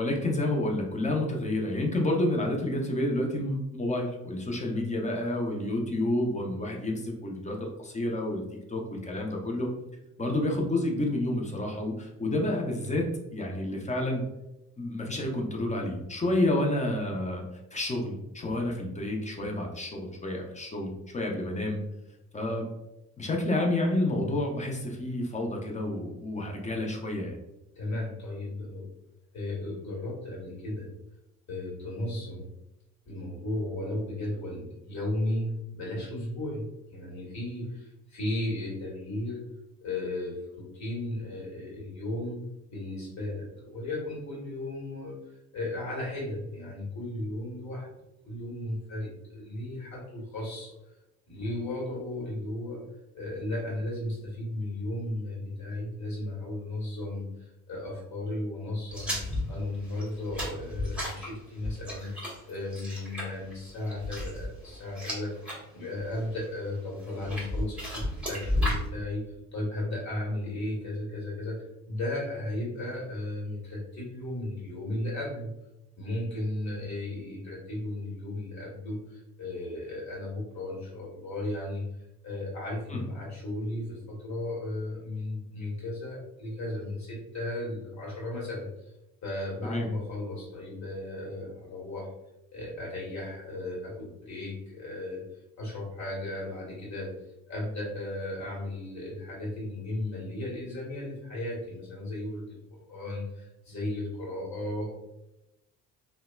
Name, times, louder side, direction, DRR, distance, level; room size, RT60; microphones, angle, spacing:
voice 1, 0.0-8.4 8.7-9.7 10.2-14.2 14.8-17.4 17.7-21.8 22.3-22.6 23.2-27.4 82.9-83.0 89.6-89.9, left 1 dB, 15° left, 1 dB, 0.6 m, -29 dB
voice 2, 27.7-28.9 29.3-30.9 31.5-32.5 33.1-39.4 39.8-45.2 45.5-47.9 48.2-50.8 51.3-52.8 53.1-59.2 59.5-65.5 65.7-75.5 76.0-81.9 82.2-88.9 89.2-92.1 92.5-95.2 95.6-97.1 97.5-102.5 102.9-105.0, left 1 dB, 40° left, -3 dB, 1.4 m, -35 dB
sound 1, 58.9-65.6 66.0-66.5 67.0-68.9, left 1 dB, 5° right, 1.1 m, -33 dB
2.9 x 2.1 x 2.2 m, 0.91 s
hypercardioid pair, 50°, 42 cm